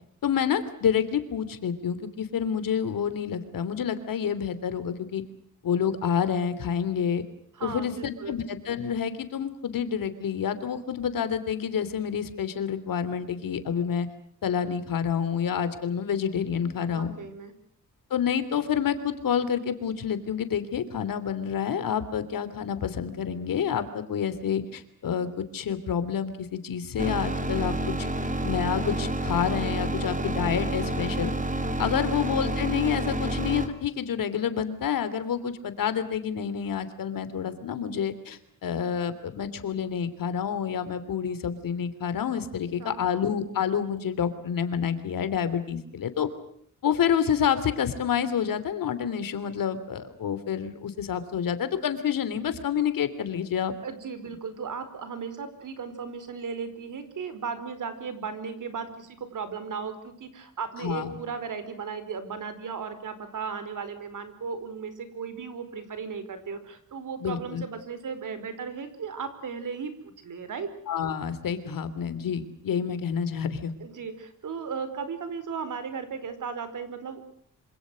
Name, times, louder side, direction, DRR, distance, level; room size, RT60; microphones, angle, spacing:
voice 1, 0.2-5.2 5.6-7.2 7.6-14.1 14.4-17.1 18.1-27.7 28.4-31.3 31.8-46.3 46.8-53.7 60.8-61.2 67.2-67.6 70.9-73.7, left 8 dB, 85° left, 12 dB, 3.2 m, -28 dB
voice 2, 7.6-8.4 16.8-17.5 31.9-32.1 42.8-43.0 53.8-70.7 73.8-77.2, right 5 dB, 65° right, 11 dB, 4.9 m, -36 dB
sound 1, 27.0-33.7, right 1 dB, 25° right, 2.9 m, -29 dB
27.0 x 26.5 x 6.4 m, 0.66 s
wide cardioid pair, 135°, 33 cm